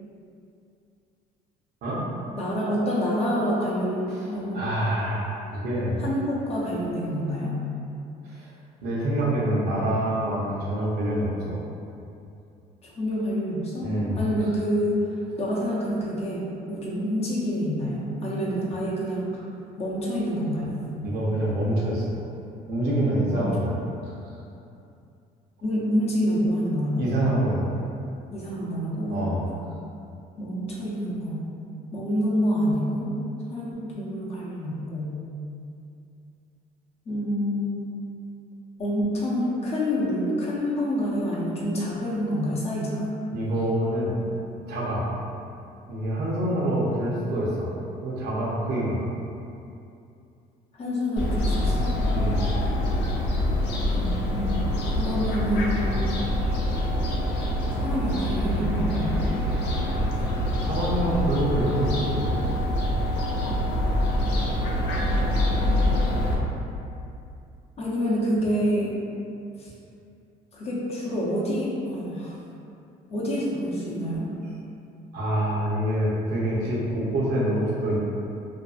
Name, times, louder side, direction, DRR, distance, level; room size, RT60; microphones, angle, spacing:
voice 1, 2.3-4.6 6.0-7.6 12.8-13.9 14.2-19.4 19.8-20.8 23.2-23.6 25.6-27.1 28.3-29.2 30.4-31.4 31.9-33.1 33.5-35.1 37.1-38.0 38.8-43.1 50.8-51.9 53.8-56.0 57.7-59.3 65.0-65.9 67.8-69.0 69.6-69.7 70.5-72.3 73.1-74.3, equal, 40° left, -5 dB, 0.6 m, -27 dB
voice 2, 4.5-6.0 8.2-8.5 8.8-11.6 13.8-14.2 21.0-22.2 22.7-23.8 27.0-27.7 29.1-29.5 43.3-44.1 44.7-45.1 45.9-47.7 48.0-49.1 52.1-52.5 60.6-62.5 75.1-78.0, right 1 dB, 70° right, -6 dB, 0.7 m, -26 dB
Fowl, 51.2-66.4, left 1 dB, 90° left, 0.4 m, -25 dB
2.6 x 2.3 x 2.4 m, 2.6 s
cardioid pair, 110°, 17 cm